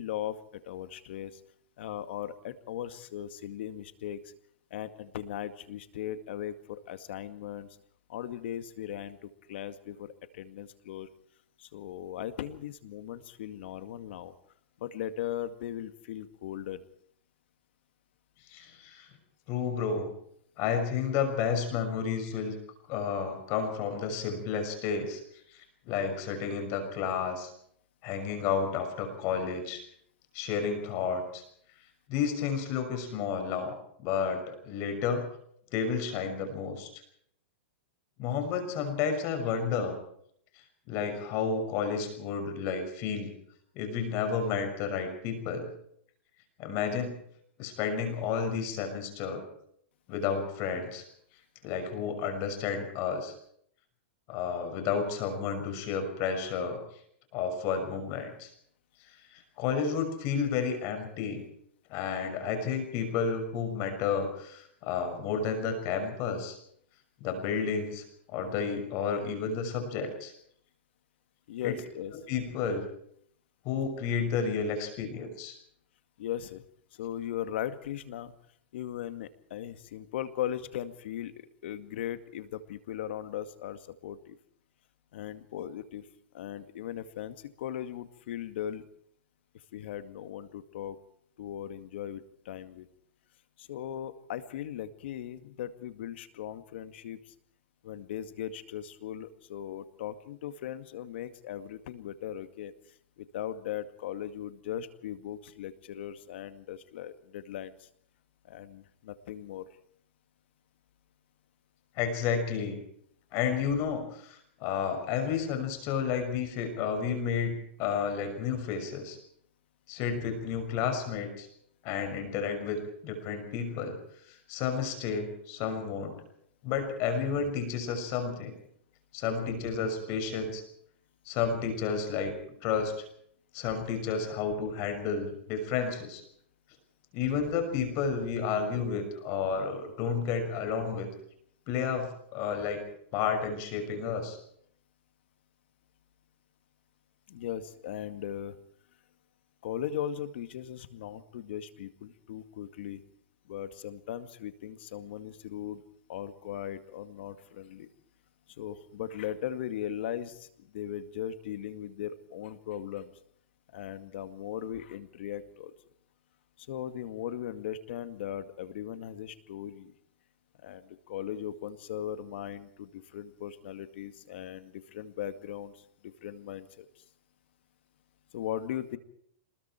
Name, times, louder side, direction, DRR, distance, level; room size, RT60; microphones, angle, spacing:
voice 1, 0.0-1.4 1.8-4.3 4.7-7.8 8.1-11.1 11.6-14.4 14.8-16.8 71.5-72.1 76.2-76.6 76.9-78.3 78.7-84.4 85.1-86.1 86.3-88.8 89.7-91.0 91.4-92.9 93.6-97.3 97.8-102.7 103.2-107.9 108.4-109.6 147.3-148.6 149.6-153.0 153.5-155.8 156.1-157.9 158.6-163.1 163.7-165.7 166.6-169.9 170.6-177.0 178.3-179.0, left 11 dB, 65° left, 11 dB, 2.1 m, -38 dB
voice 2, 18.5-19.1 19.5-20.1 20.6-22.6 22.9-25.2 25.5-27.5 28.0-29.8 30.3-31.4 32.1-35.3 35.7-36.9 38.2-39.9 40.9-43.3 43.7-45.7 46.6-47.2 47.6-49.5 50.1-51.0 51.6-53.3 54.3-56.8 57.3-58.5 59.0-61.4 61.9-66.6 67.2-70.3 71.6-71.8 72.3-72.9 73.6-75.6 112.0-112.8 113.3-117.5 117.8-119.2 119.9-121.5 121.8-124.0 124.3-126.1 126.6-128.5 129.1-130.6 131.2-132.9 133.5-136.2 137.1-141.1 141.7-142.8 143.1-144.4, left 6 dB, 40° left, 7 dB, 6.0 m, -31 dB
27.0 x 21.0 x 4.5 m, 0.66 s
hypercardioid pair, 140°, 6 cm